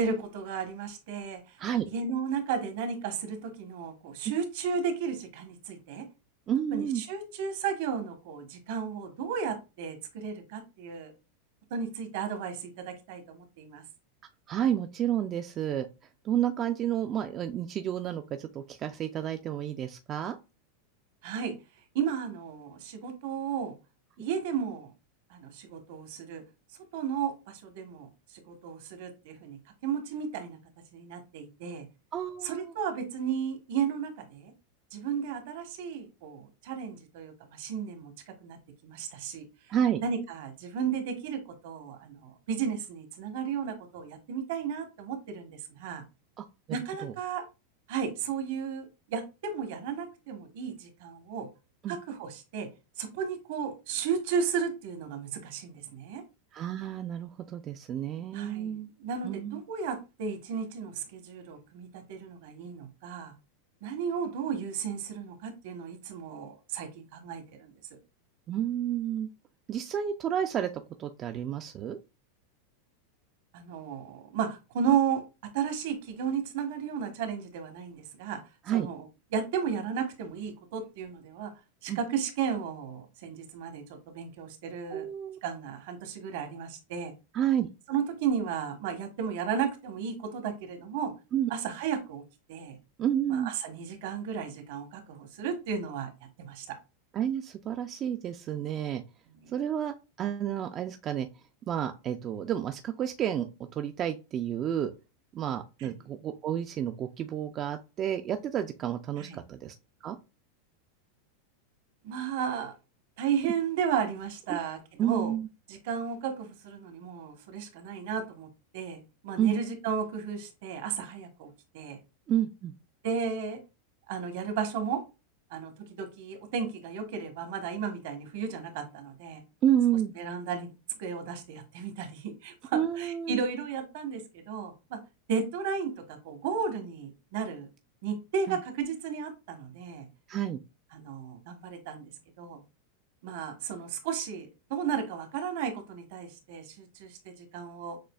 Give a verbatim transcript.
出ることがありまして、はい。家の中で何かする時のこう集中できる時間について、う特にん。集中作業のこう時間をどうやって作れるかっていうことについてアドバイスいただきたいと思っています。はい、もちろんです。どんな感じの、まあ、あ、日常なのかちょっとお聞かせいただいてもいいですか？はい。今、あの、仕事を家でも、あの、仕事をする、外の場所でも仕事をするっていう風に掛け持ちみたいな形になっていて、あそれとはあ。別に家の中で自分で新しいこうチャレンジというか、まあ、新年も近くなってきましたし、はい。何か自分でできることを、あの、ビジネスにつながるようなことをやってみたいなって思ってるんですが、あ、なるなかなほど。か、はい、そういうやってもやらなくてもいい時間をうん。確保して、そこにこう集中するっていうのが難しいんですね。ああ、なるほどですはい。ね。なので、どうん。うやっていちにちのスケジュールを組み立てるのがいいのか、何をどう優先するのかっていうのをいつも最近考えてるんです。うーん。実際にトライされたことってあります？あの、まあ、この新しい起業につながるようなチャレンジではないんですが、はい。その、やってもやらなくてもいいことっていうのでは、うん。資格試験を先日までちょっと勉強しておる期お。間が半年ぐらいありまして、はい。その時には、まあ、やってもやらなくてもいいことだけれども、うん。朝早く起きて、まあ、うん。朝にじかんぐらい時間を確保するっていうのはやってました。あえ、素晴らしいですね。それは、あの、あれですかね、まあ、えっと、でも、ま、資格試験を取りたいっていう、まあ、なんか、ごごご自身のご希望があって、やってた時間は楽はい。しかったですか？まあ、大うん。変ではありましたけど、うん。時間を確保するのにもうそれしかないなと思って、まあ、寝るうん。時間を工夫して朝早く起きて、うんうん。で、あの、やる場所も、あの、時々お天気が良ければ、まだ今みたいに冬じゃなかったので、うんうん。少しベランダに机を出してやってみたり、うまあ、いーん。ろいろやったんですけど、まあ、デッドラインとかこうゴールになる日程がはい。確実にあったので、はい。あの、頑張れたんですけど、まあ、その少しどうなるかわからないことに対して集中して時間を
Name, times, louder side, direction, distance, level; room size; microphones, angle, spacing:
voice 1, 0.0-1.6 1.8-6.1 6.7-11.1 11.7-13.8 21.2-21.5 21.9-23.7 24.2-24.9 25.3-26.4 26.9-28.1 28.5-30.6 30.9-31.9 32.4-34.5 34.9-38.6 38.8-39.4 40.0-46.0 46.7-47.5 47.9-51.5 51.9-52.7 53.0-56.2 58.3-63.4 63.8-67.7 73.5-79.0 79.3-81.5 81.8-85.1 85.4-87.1 87.9-91.1 91.5-92.8 93.3-96.1 96.4-96.8 99.4-99.5 105.8-106.0 109.2-109.4 112.0-112.8 113.2-115.3 115.7-118.5 118.7-122.0 123.0-123.6 124.1-125.0 125.5-129.4 130.2-135.0 135.3-137.7 138.0-140.1 140.9-142.1 142.4-142.6 143.2-148.0, right 7 dB, 65° right, 1.0 m, -34 dB
voice 2, 6.5-7.0 14.5-15.9 16.2-20.4 32.1-32.7 39.7-40.0 46.4-46.5 47.0-47.1 51.8-52.0 56.5-58.9 59.2-59.6 68.5-69.3 69.7-72.0 78.6-78.9 81.9-82.0 84.9-85.4 87.3-87.7 91.3-91.5 93.0-93.5 97.1-99.0 99.5-101.3 101.7-103.5 103.8-104.9 105.3-109.7 110.0-110.2 113.4-113.5 114.5-114.6 115.0-115.5 119.4-119.5 122.3-122.7 129.6-130.1 132.7-133.4 138.5-138.6 140.3-140.6, right 10 dB, 30° right, 0.3 m, -30 dB
6.4 x 2.4 x 2.3 m
supercardioid pair, 150°, 0 cm